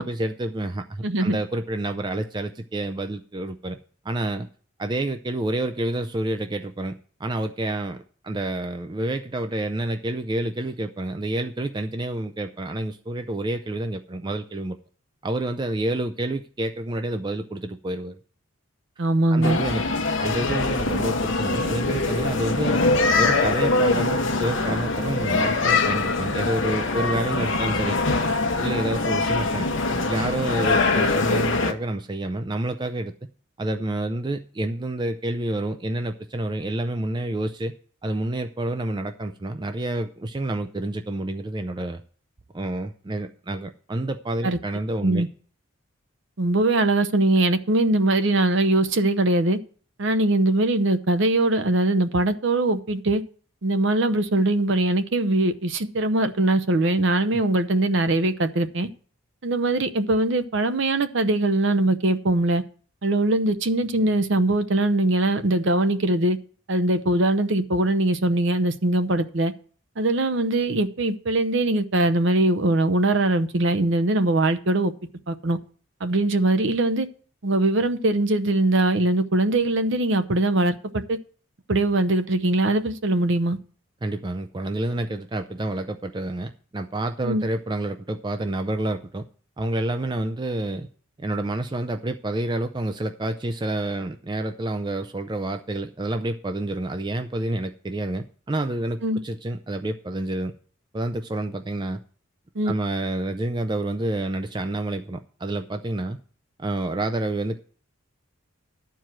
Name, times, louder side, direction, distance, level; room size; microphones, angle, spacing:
voice 1, 0.0-3.8 4.0-4.5 4.8-6.9 7.2-14.8 15.2-18.2 19.3-19.8 20.2-22.8 23.2-28.0 28.6-29.7 30.1-33.1 33.6-37.7 38.0-42.0 42.5-45.2 84.0-89.3 89.6-90.9 91.2-100.5 100.9-102.0 102.6-106.2 106.6-107.6, right 1 dB, 20° right, 0.4 m, -28 dB
voice 2, 1.0-1.4 19.0-19.6 44.4-44.6 45.0-45.3 46.4-49.6 50.0-53.2 53.6-58.9 59.4-62.6 63.0-66.4 66.7-69.5 70.0-74.9 75.3-75.6 76.0-77.1 77.4-81.2 81.7-83.6 87.2-87.4 99.0-99.2 102.6-102.7, right 2 dB, 55° right, 0.7 m, -21 dB
sound 1, 19.4-31.7, left 3 dB, 60° left, 1.1 m, -23 dB
11.5 x 4.7 x 7.5 m
head